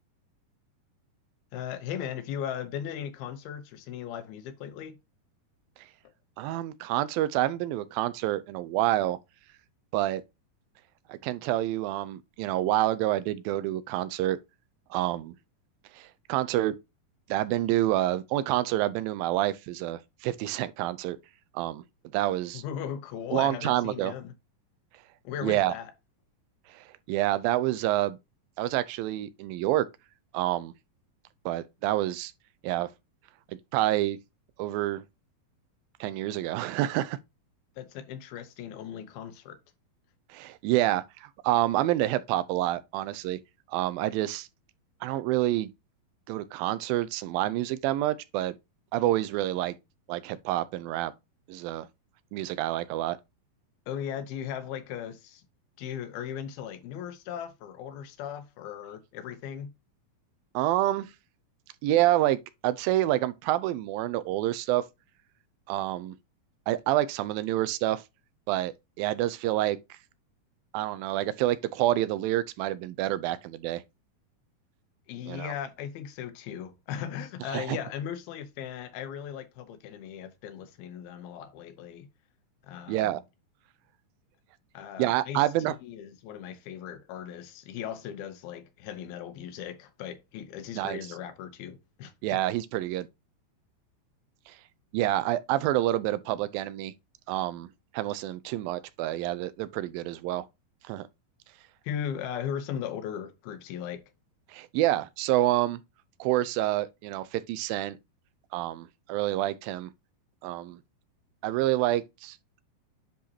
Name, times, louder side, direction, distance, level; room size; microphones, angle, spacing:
voice 1, 1.5-5.0 22.5-24.3 25.2-25.9 37.8-39.6 53.9-55.4 55.8-59.7 75.1-82.1 82.6-83.2 84.7-92.1 101.8-104.0, left 9 dB, 90° left, 2.9 m, -37 dB
voice 2, 6.4-9.2 9.9-10.2 11.1-14.4 14.9-15.4 15.9-16.8 17.3-21.2 21.5-21.8 22.1-22.6 23.3-24.1 25.4-25.7 26.7-28.2 28.6-29.9 30.3-30.7 31.5-32.3 32.6-32.9 33.5-34.2 34.6-35.1 36.0-37.2 40.3-43.4 43.7-44.5 45.0-45.7 46.3-48.6 48.9-49.8 50.1-51.1 51.5-51.9 52.3-53.2 60.5-61.1 61.8-64.8 65.7-66.1 66.7-68.0 68.5-70.0 70.7-73.8 75.3-75.5 77.5-77.8 82.9-83.2 85.0-85.7 90.8-91.0 92.2-93.1 94.5-94.6 94.9-96.9 97.3-97.7 97.9-100.4 100.8-101.1 104.5-105.8 106.2-108.0 108.5-109.9 110.4-110.8 111.4-112.4, right 14 dB, 80° right, 2.3 m, -28 dB
10.0 x 4.0 x 2.7 m
omnidirectional pair, 4.2 m